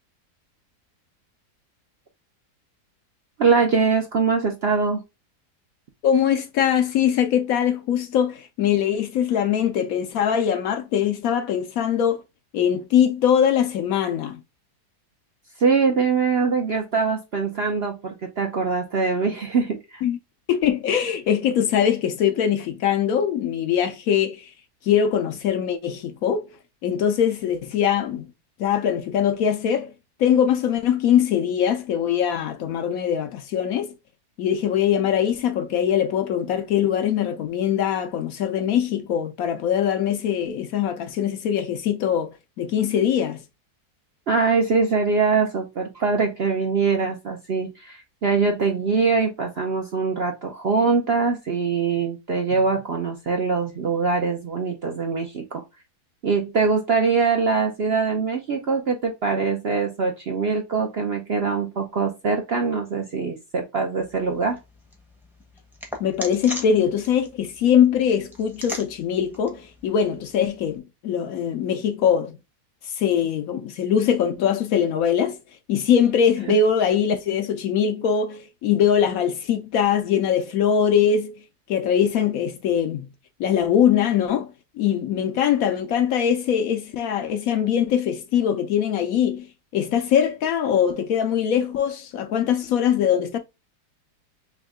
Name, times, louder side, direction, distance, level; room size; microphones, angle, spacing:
voice 1, 3.4-5.0 15.6-20.0 44.3-55.6 56.2-64.6, right 5 dB, 55° right, 0.7 m, -23 dB
voice 2, 6.0-12.2 12.5-14.4 20.0-20.2 20.5-24.5 24.8-26.5 26.8-28.3 28.6-29.9 30.2-33.9 34.4-43.4 66.0-72.4 72.8-75.4 75.7-81.4 81.7-83.1 83.4-89.5 89.7-93.4, left 8 dB, 70° left, 0.9 m, -22 dB
sound 1, 64.0-70.8, equal, ahead, 0.7 m, -40 dB
3.6 x 3.0 x 3.5 m
omnidirectional pair, 1.7 m